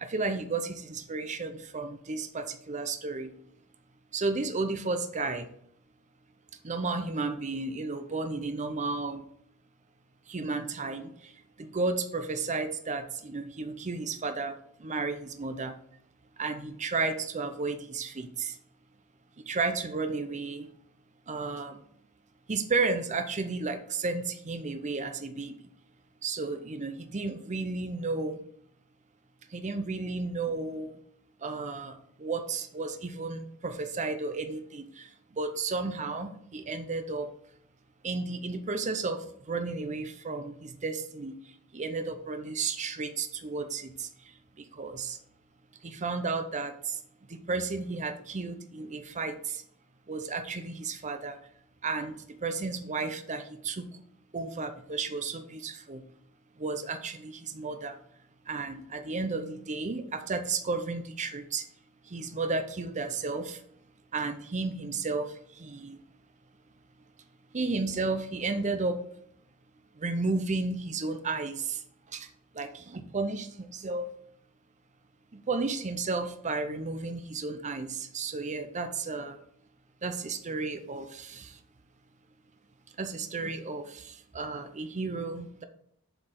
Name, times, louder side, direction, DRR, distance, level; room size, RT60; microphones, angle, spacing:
voice 1, 0.0-3.3 4.1-5.5 6.6-9.2 10.3-11.3 11.6-14.5 14.8-15.7 16.4-18.5 19.4-20.7 21.3-21.8 22.5-25.6 26.2-28.4 29.5-30.9 31.4-35.1 35.3-37.3 38.0-41.3 41.7-44.1 44.7-45.2 45.8-47.0 47.3-49.6 50.1-51.4 51.8-53.9 54.3-56.0 56.6-57.9 58.5-61.6 62.1-63.6 64.1-66.0 67.5-69.0 70.0-71.8 72.1-72.3 72.5-74.1 75.3-79.4 80.0-81.6 83.0-85.6, right 3 dB, 35° right, 8 dB, 0.7 m, -33 dB
7.7 x 4.7 x 3.8 m, 0.67 s
head